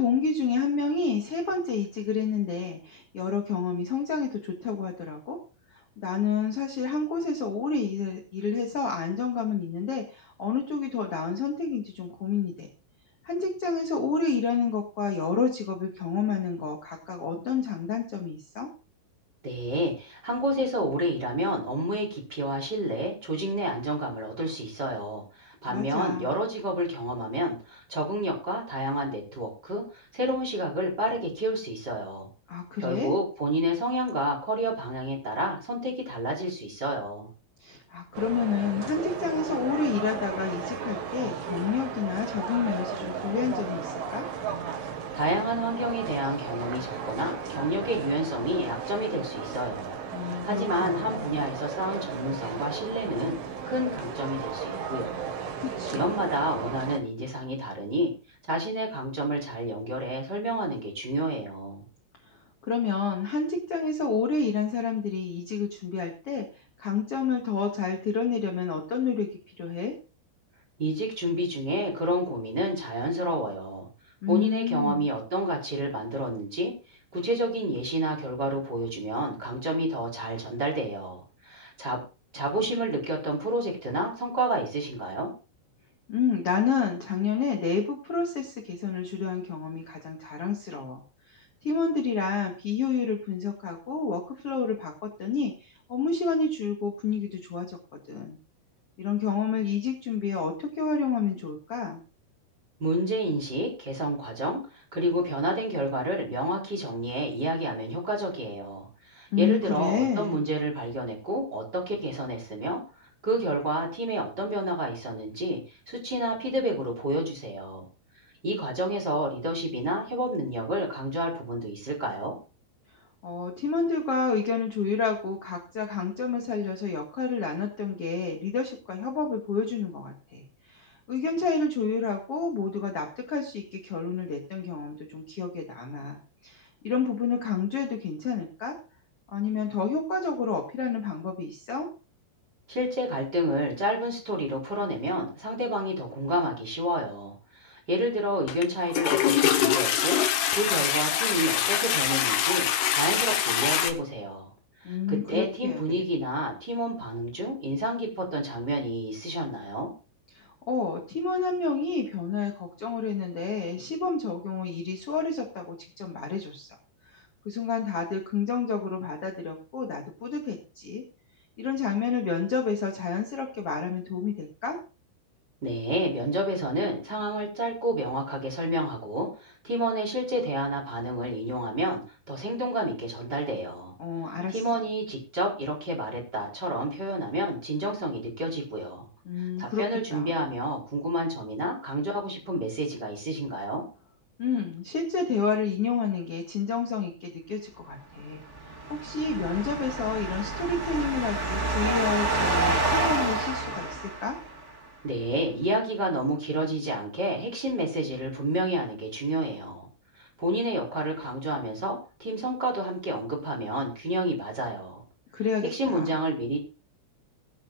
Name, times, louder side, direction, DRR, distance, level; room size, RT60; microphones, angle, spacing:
voice 1, 0.0-5.4 5.7-12.7 13.2-18.7 25.7-26.3 32.5-33.1 37.6-44.3 50.1-51.4 55.6-56.0 62.6-66.5 66.8-69.9 74.2-75.1 86.1-91.0 91.3-97.8 98.1-98.4 99.0-102.0 109.3-110.4 123.2-138.8 139.3-141.9 154.8-155.8 160.3-166.7 167.1-171.0 171.6-174.8 184.0-184.6 189.3-189.8 190.1-190.4 194.4-198.4 198.9-204.4 215.3-216.1, left 5 dB, 50° left, 2 dB, 1.9 m, -29 dB
voice 2, 19.4-32.3 32.8-37.3 45.1-53.4 53.7-55.3 55.9-58.1 58.5-61.8 70.8-73.9 74.3-76.7 77.1-82.0 82.3-85.3 102.8-112.8 113.2-115.6 115.9-117.8 118.4-122.4 142.7-150.2 150.5-154.5 154.8-159.9 175.6-182.0 182.3-183.9 184.5-189.1 189.6-193.9 205.0-209.9 210.4-215.0 215.7-216.6, right 1 dB, 20° right, 1 dB, 4.6 m, -29 dB
sound 1, 38.1-57.0, right 7 dB, 85° right, 4.3 m, -35 dB
Toilet flush, 148.5-148.6 148.9-153.9, left 10 dB, 70° left, 2.9 m, -24 dB
sound 2, 198.4-204.7, right 2 dB, 35° right, 1.0 m, -28 dB
20.5 x 11.0 x 2.6 m, 0.33 s
omnidirectional pair, 5.4 m